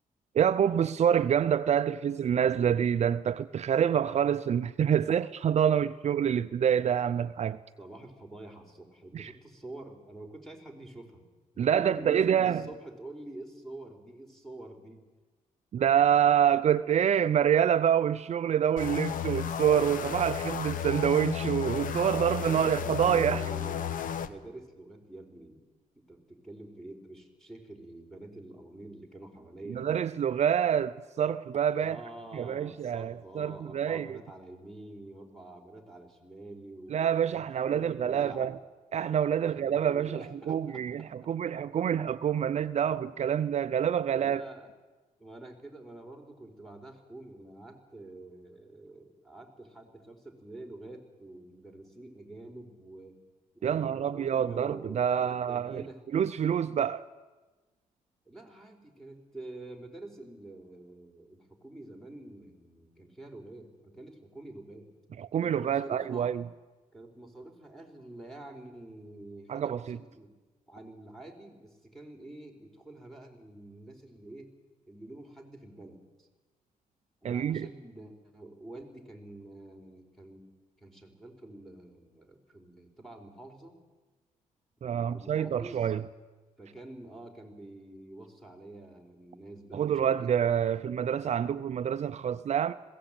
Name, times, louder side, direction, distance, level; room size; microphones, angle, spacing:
voice 1, 0.3-7.6 9.1-9.3 11.6-12.6 15.7-23.5 29.7-32.0 32.3-34.2 36.9-38.5 38.9-44.4 53.6-55.8 56.1-57.0 65.2-66.4 69.5-70.0 77.2-77.7 84.8-86.0 89.7-92.7, right 9 dB, 55° right, 0.6 m, -27 dB
voice 2, 7.8-11.2 11.5-15.1 22.1-25.7 26.0-29.9 31.8-37.0 37.3-38.5 39.4-40.9 44.1-44.7 45.2-53.2 53.5-56.0 58.3-64.9 65.4-66.3 66.9-70.3 70.7-74.5 74.9-76.3 77.2-80.5 80.8-83.8 84.8-85.9 86.6-90.3, right 2 dB, 5° left, 4.3 m, -47 dB
sound 1, 18.8-24.3, left 8 dB, 75° left, 1.1 m, -33 dB
21.0 x 16.5 x 8.9 m
cardioid pair, 95°, 14 cm